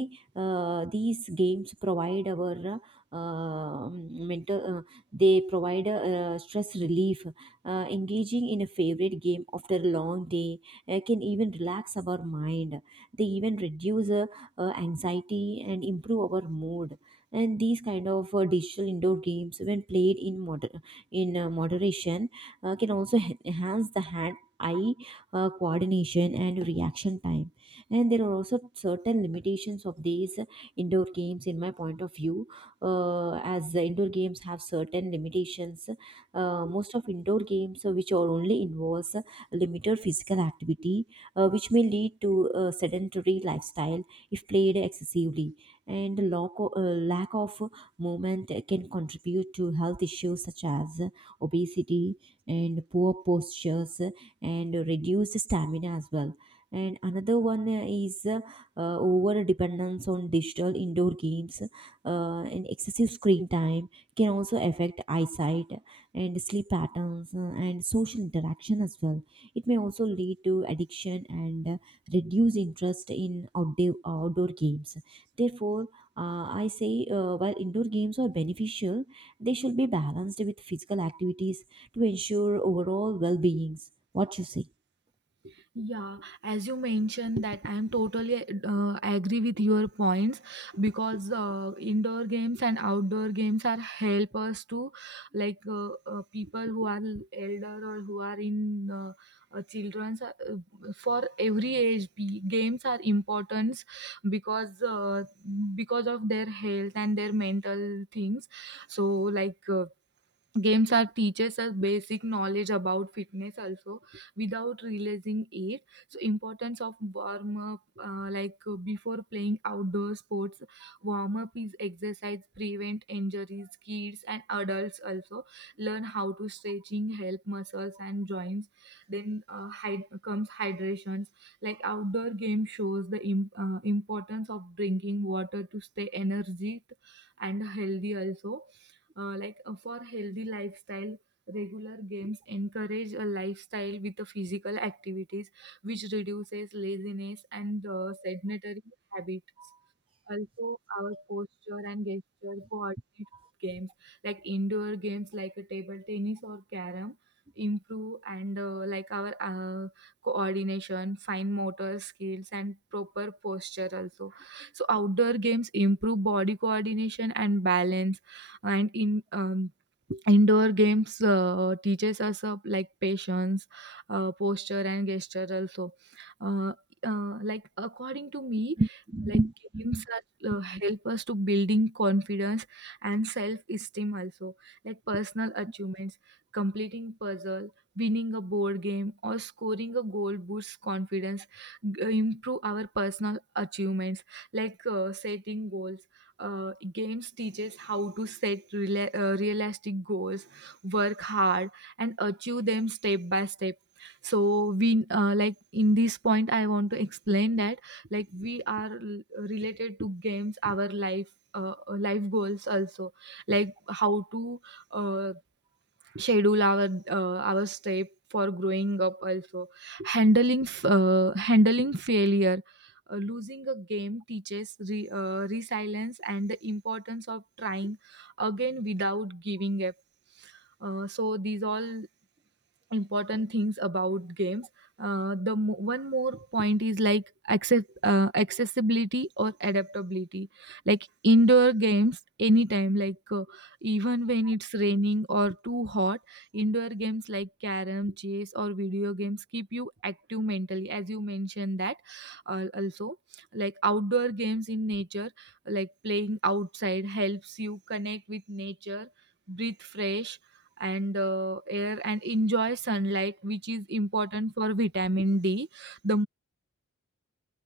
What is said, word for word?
uh, these games provide our uh, mental uh, they provide a uh, stress relief. Uh, engaging in a favorite game after a long day uh, can even relax our mind. They even reduce uh, uh, anxiety and improve our mood. And these kind of uh, digital indoor games, when played in moder- in uh, moderation, uh, can also en- enhance the hand eye uh, coordination and reaction time. And there are also certain limitations of these indoor games in my point of view. Uh, as the indoor games have certain limitations, uh, most of indoor games uh, which are only involves uh, limited physical activity, uh, which may lead to a sedentary lifestyle if played excessively. And lack of, uh, lack of movement can contribute to health issues such as obesity and poor postures and reduced stamina as well. And another one uh, is uh, uh, over dependence on digital indoor games. Uh, and excessive screen time can also affect eyesight and sleep patterns uh, and social interaction as well. It may also lead to addiction and uh, reduce interest in outdoor, outdoor games. Therefore, uh, I say uh, while indoor games are beneficial, they should be balanced with physical activities to ensure overall well-beings. What you say? Yeah, as you mentioned that I am totally uh, agree with your points, because uh, indoor games and outdoor games are help us to, like uh, uh, people who are elder or who are in uh, uh, children's uh, for every age be, games are important, because uh, because of their health and their mental things. So like uh, games are teaches us basic knowledge about fitness also without realizing it. So importance of warm up, uh, like uh, before playing outdoor sports, warm up is exercise prevent injuries. Kids and adults also learn how to stretching help muscles and joints. Then uh, hyd- comes hydrations, like outdoor game shows the im- uh, importance of drinking water to stay energetic and healthy also. Uh, like uh, for healthy lifestyle, regular games encourage a lifestyle with the physical activities, which reduces laziness and uh, sedentary habits. Also, our posture and gesture coordinate with games, like indoor games like a table tennis or carom improve and uh, like our uh, coordination, fine motor skills and proper posture also. So outdoor games improve body coordination and balance. And in um, indoor games uh, teaches us uh, like patience, uh, posture and gesture also. uh, uh, like according to me, like games are, uh, help us to building confidence and self-esteem also, like personal achievements, completing puzzle, winning a board game or scoring a goal boosts confidence. G- improve our personal achievements, like uh, setting goals. Uh, games teaches how to set rela- uh, realistic goals, work hard and achieve them step by step. So we uh, like in this point I want to explain that, like we are l- related to games our life, uh, uh, life goals also, like how to uh, schedule our uh, our step for growing up also. Handling f- uh, handling failure, uh, losing a game teaches re- uh, resilience and the importance of trying again without giving up. Uh, so these all important things about games. Uh, the mo- one more point is like access, uh, accessibility or adaptability, like indoor games anytime, like uh, even when it's raining or too hot. Indoor games like carom, chess or video games keep you active mentally, as you mentioned that. Uh, also, like outdoor games in nature, like playing outside helps you connect with nature, breathe fresh and uh, air and enjoy sunlight, which is important for vitamin D. The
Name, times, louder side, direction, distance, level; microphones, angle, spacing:
voice 1, 0.0-83.9 84.1-84.7 149.6-149.7 178.8-180.0, right 2 dB, 25° right, 0.6 m, -29 dB
voice 2, 85.8-99.1 99.5-109.9 110.5-115.8 116.1-131.3 131.6-136.8 137.4-138.6 139.2-141.2 141.5-148.8 149.1-149.4 150.3-153.0 153.6-153.9 154.2-157.1 157.6-159.9 160.2-169.7 170.1-175.9 176.2-176.8 177.0-178.8 179.3-179.4 179.8-184.5 184.8-186.1 186.5-187.7 188.0-196.0 196.4-203.7 204.0-211.3 211.5-215.4 216.2-222.6 223.1-229.9 230.4-230.5 230.8-232.1 232.9-234.7 235.0-241.0 241.2-253.2 253.5-259.1 259.5-260.4 260.8-266.3, right 1 dB, 50° right, 1.7 m, -29 dB
head